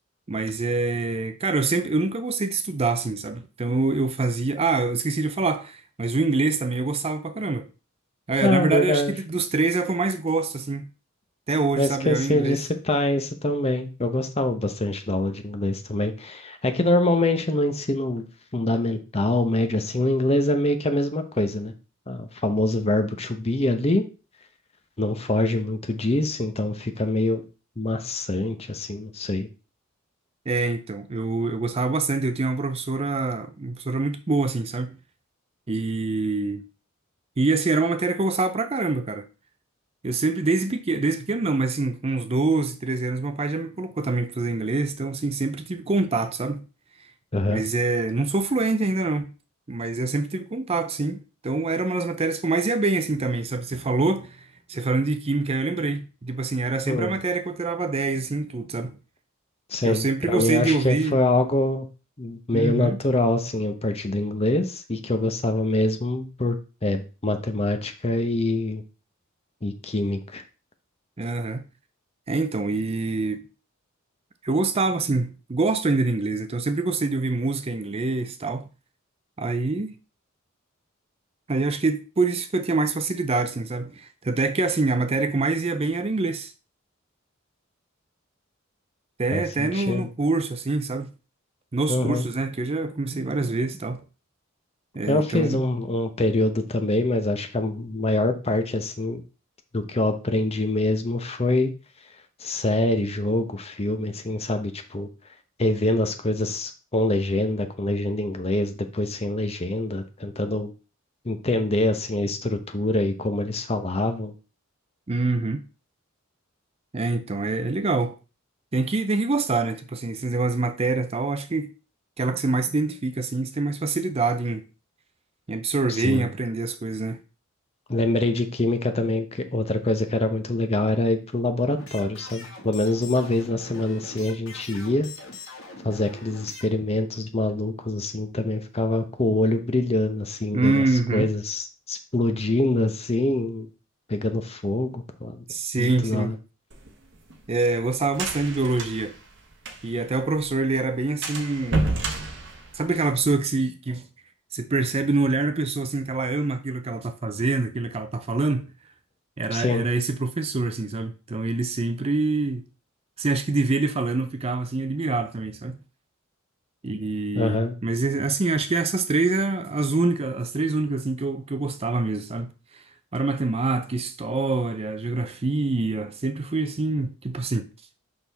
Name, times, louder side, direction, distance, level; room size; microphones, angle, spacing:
voice 1, 0.3-7.7 8.3-10.9 11.5-12.6 30.5-35.0 35.7-36.6 37.4-39.3 40.0-46.6 47.5-49.3 49.7-59.0 59.8-61.2 62.5-63.0 71.2-71.6 72.3-73.4 74.4-78.7 79.4-79.9 81.5-86.5 89.2-91.1 91.7-94.0 94.9-95.6 115.1-115.6 116.9-118.1 118.7-121.7 122.2-124.6 125.5-127.2 140.5-141.3 145.5-146.3 147.5-149.1 149.8-151.8 152.7-154.1 154.5-158.7 159.4-162.6 163.2-165.8 166.8-172.8 173.1-177.6, right 3 dB, 30° right, 0.5 m, -25 dB
voice 2, 8.4-9.1 11.8-18.3 18.5-21.7 22.1-24.0 25.0-27.4 27.8-29.5 47.3-47.6 56.9-57.2 59.7-61.9 62.2-68.8 69.6-70.4 89.3-90.1 91.9-92.3 95.1-99.2 99.7-101.7 102.4-105.1 105.6-110.7 111.2-114.3 125.9-126.3 127.9-135.1 135.8-140.8 141.1-143.7 144.1-145.4 145.8-146.3 159.5-159.8 167.3-167.7, left 2 dB, 30° left, 0.8 m, -25 dB
sound 1, 131.7-136.7, left 3 dB, 65° left, 1.9 m, -42 dB
sound 2, 146.7-150.1 150.4-150.5 150.8-150.9 151.2-153.3, right 2 dB, 60° right, 1.4 m, -30 dB
6.4 x 5.9 x 3.4 m
head